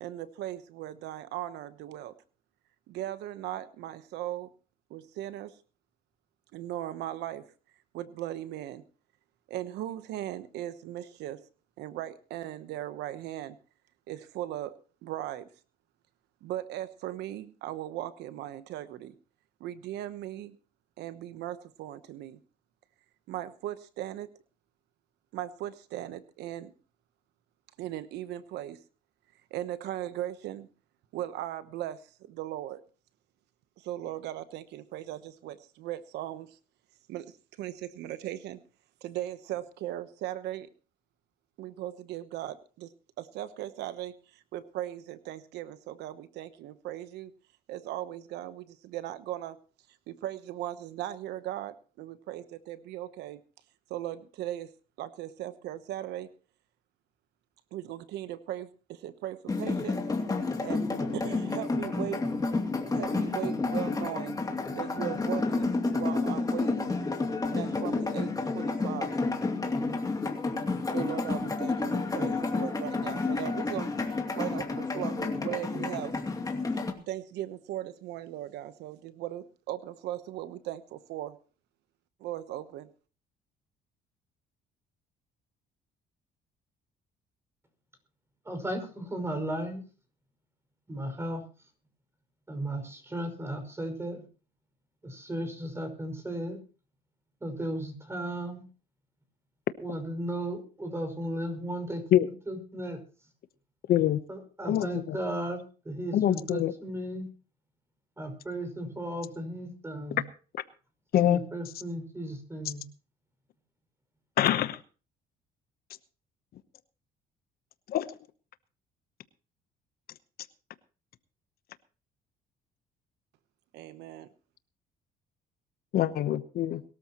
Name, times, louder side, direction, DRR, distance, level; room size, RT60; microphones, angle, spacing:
voice 1, 0.0-2.1 2.9-4.5 4.9-5.6 6.5-7.4 7.9-8.8 9.5-11.4 11.8-13.6 14.1-14.7 15.0-15.5 16.4-19.1 19.6-20.6 21.0-22.4 23.3-24.3 25.3-26.7 27.8-28.8 29.5-30.7 31.1-32.8 33.8-36.6 37.1-38.6 39.0-40.7 41.6-42.9 43.2-47.3 47.7-49.6 50.1-53.4 53.9-54.7 55.0-56.3 57.7-60.0 60.6-60.9 61.1-62.2 62.9-64.4 64.7-66.9 67.5-69.1 70.9-76.1 77.1-81.4 82.2-82.9 123.7-124.3, right 13 dB, 85° right, 13 dB, 1.0 m, -38 dB
sound 1, 59.5-76.9, left 3 dB, 20° left, 2.6 m, -30 dB
voice 2, 88.4-89.8 90.9-91.5 92.5-94.3 95.0-96.6 97.4-98.6 99.8-102.0 102.5-103.0 104.3-107.3 108.2-110.2 111.1-112.8, right 1 dB, 15° right, 7 dB, 5.6 m, -35 dB
voice 3, 103.9-104.2 104.7-105.2 106.1-106.7 111.1-111.4 114.4-114.8 117.9-118.1 125.9-126.8, left 12 dB, 65° left, 12 dB, 1.0 m, -25 dB
22.0 x 13.5 x 3.0 m, 0.37 s
cardioid pair, 110°, 17 cm